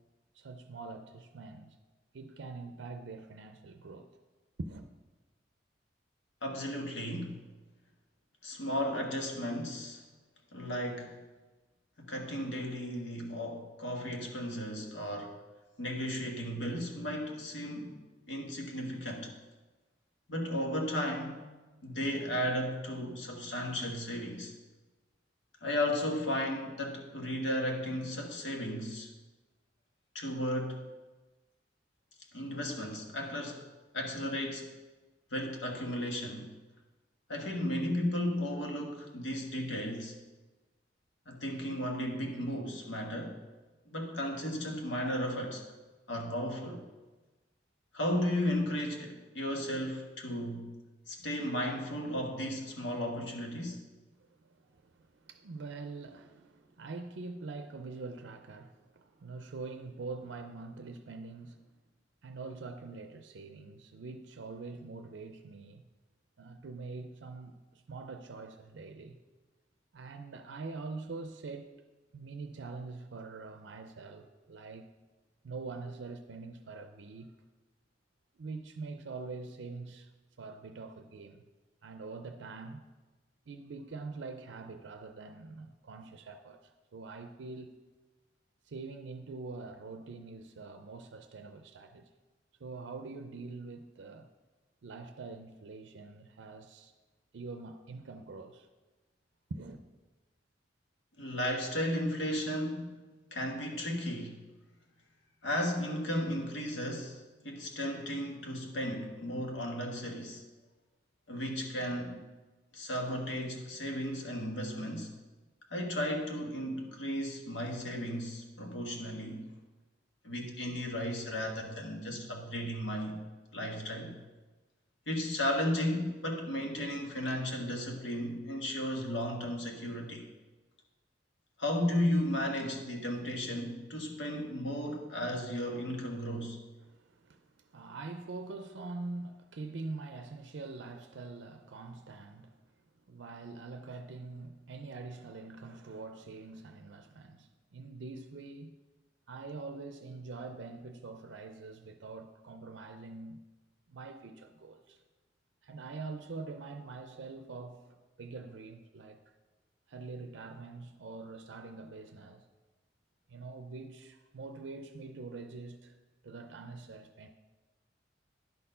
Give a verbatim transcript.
such small adjustments, it can impact their financial growth. Absolutely. Small adjustments like cutting daily the o- coffee expenses or negotiating bills might seem insignificant, but over time they add up to substantial savings. I also find that redirecting such savings toward investments accel- accelerates wealth accumulation. I feel many people overlook these details, uh, thinking only big moves matter, but consistent minor efforts are powerful. How do you encourage yourself to stay mindful of these small opportunities? Well, I keep like a visual tracker, you know, showing both my monthly spendings and also accumulated savings, which always motivates me uh, to make some smarter choices daily. And I also set mini challenges for uh, myself, like no unnecessary spendings for a week, which makes always savings for a bit of a game. And over the time, it becomes like habit rather than conscious efforts. So I feel saving into a routine is a more sustainable strategy. So how do you deal with uh, lifestyle inflation as your mo- income grows? Lifestyle inflation can be tricky. As income increases, it's tempting to spend more on luxuries, which can sabotage savings and investments. I try to increase my savings proportionally with any rise rather than just upgrading my lifestyle. It's challenging, but maintaining financial discipline ensures long term security. How do you manage the temptation to spend more as your income grows? I focus on keeping my essential lifestyle uh, constant while allocating any additional incomes towards savings and investments. In this way, I always enjoy benefits of rises without compromising my future goals. And I also remind myself of bigger dreams like early retirements or starting a business, you know, which motivates me to resist to that unnecessary spending.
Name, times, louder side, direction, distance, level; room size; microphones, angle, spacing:
voice 1, 0.3-1.8 2.1-4.1 4.6-4.8 54.2-61.7 62.2-65.8 66.4-69.2 69.9-71.7 72.1-74.9 75.4-77.3 78.4-80.1 80.4-81.4 81.8-82.8 83.5-87.7 88.7-92.1 92.6-94.3 94.8-96.9 97.3-98.7 99.5-99.8 136.8-142.6 143.1-148.8 149.3-153.4 153.9-155.0 155.6-159.2 159.9-162.4 163.3-166.0 166.2-167.3, right 3 dB, 75° right, 0.5 m, -44 dB
voice 2, 6.4-7.4 8.4-10.0 10.5-11.2 12.0-15.3 15.8-18.0 18.3-19.3 20.3-21.4 21.8-24.5 25.6-29.1 30.1-30.8 32.3-33.6 33.9-34.7 35.3-36.5 37.3-40.2 41.3-43.4 43.8-45.6 46.1-46.8 47.9-50.7 51.1-53.8 101.2-103.0 103.3-104.4 105.4-110.4 111.3-112.2 112.7-115.1 115.7-119.4 120.2-123.2 123.5-124.1 125.1-130.2 131.6-136.6, equal, 80° left, 1.4 m, -34 dB
10.5 x 4.4 x 5.5 m
head